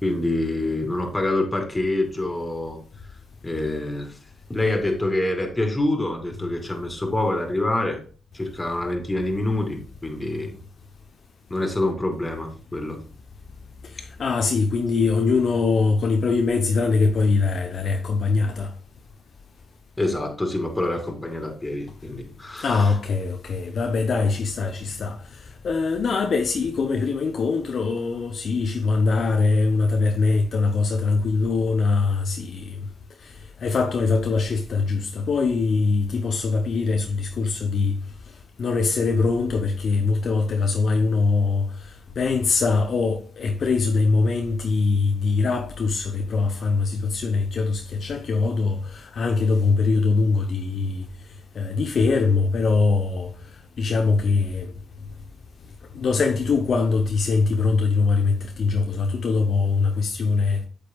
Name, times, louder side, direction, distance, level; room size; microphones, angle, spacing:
voice 1, 0.0-2.8 3.4-4.2 4.5-8.0 8.3-10.5 11.5-13.0 20.0-22.8, left 1 dB, 20° left, 2.4 m, -26 dB
voice 2, 13.9-18.7 22.6-32.8 33.2-33.3 33.6-38.0 38.6-41.7 42.2-51.0 51.5-53.3 53.8-54.7 55.9-60.7, left 4 dB, 60° left, 0.7 m, -22 dB
8.5 x 6.6 x 2.3 m
hypercardioid pair, 40°, 0 cm